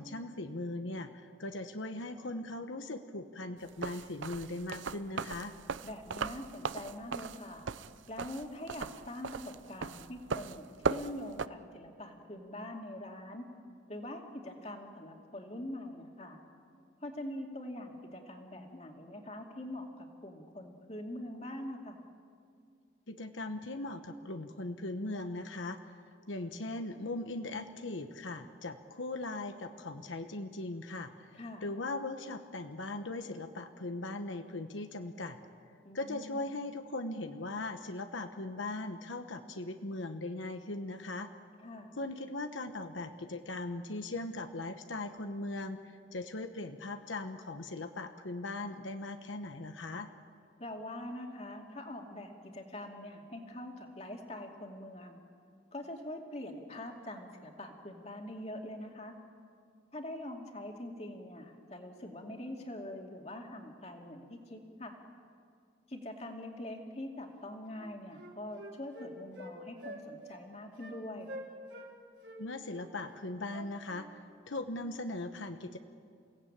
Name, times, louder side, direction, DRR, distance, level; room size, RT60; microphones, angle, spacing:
voice 1, 0.0-5.5 23.1-25.8 26.3-35.4 35.9-41.3 42.0-50.1 72.4-74.2 74.5-75.8, left 2 dB, 90° left, 7 dB, 1.1 m, -39 dB
sound 1, 3.7-11.5, right 5 dB, 85° right, 0.6 m, -37 dB
voice 2, 5.8-7.7 8.1-13.5 13.9-16.4 17.0-22.0 31.3-31.7 35.8-36.4 41.6-41.9 50.6-55.2 55.7-59.1 59.9-65.0 65.9-71.3, left 1 dB, 35° left, 2 dB, 2.5 m, -44 dB
Wind instrument woodwind instrument, 67.3-67.5 67.8-69.5 69.8-70.0 70.3-70.4 70.8-71.0 71.3-71.9 72.2-74.1, equal, 65° right, 4.5 m, -47 dB
29.0 x 17.0 x 8.8 m, 2.3 s
head